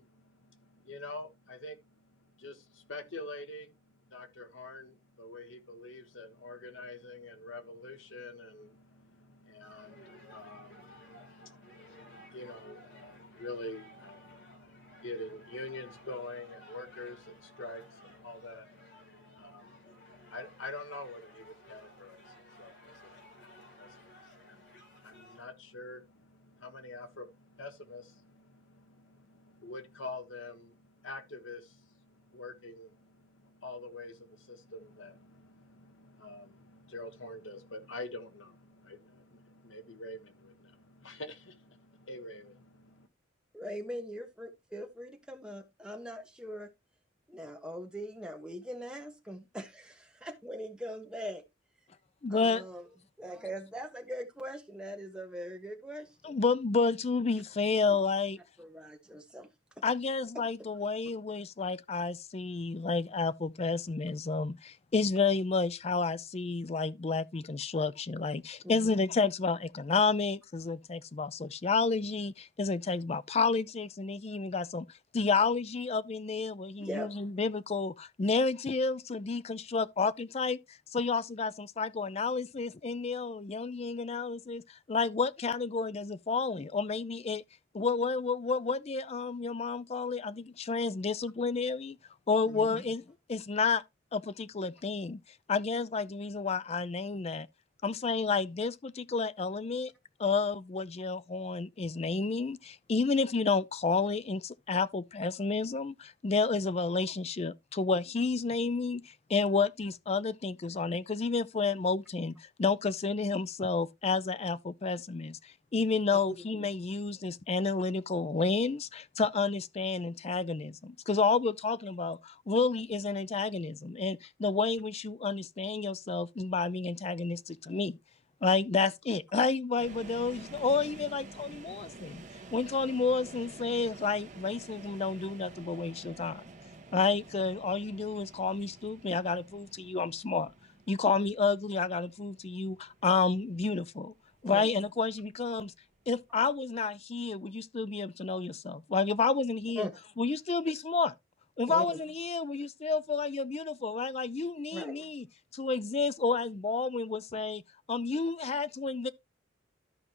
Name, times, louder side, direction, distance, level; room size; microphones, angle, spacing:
voice 1, 0.0-2.0 2.4-3.8 4.1-43.1, left 2 dB, 85° left, 1.3 m, -46 dB
sound 1, 9.6-25.5, left 1 dB, 60° left, 3.5 m, -56 dB
voice 2, 43.5-46.7 47.3-51.4 52.3-52.9 53.2-56.4 57.9-58.0 58.6-59.5 59.8-59.9 68.6-68.9 76.8-77.1 92.4-92.8 116.4-116.7 144.4-144.7 149.8-149.9 151.7-152.0 154.7-155.0, equal, 5° right, 1.3 m, -41 dB
voice 3, 52.2-52.6 56.2-58.4 59.8-74.9 75.1-80.6 80.9-87.4 87.7-92.0 92.3-93.0 93.3-93.8 94.1-95.2 95.5-97.5 97.8-99.9 100.2-128.0 128.4-132.2 132.5-136.4 136.9-140.5 140.9-144.1 144.4-145.7 146.1-149.9 150.2-151.1 151.6-155.2 155.5-157.6 157.9-159.1, left 4 dB, 35° left, 0.4 m, -30 dB
sound 2, 129.8-146.8, right 2 dB, 40° right, 1.3 m, -50 dB
13.0 x 5.2 x 2.9 m
head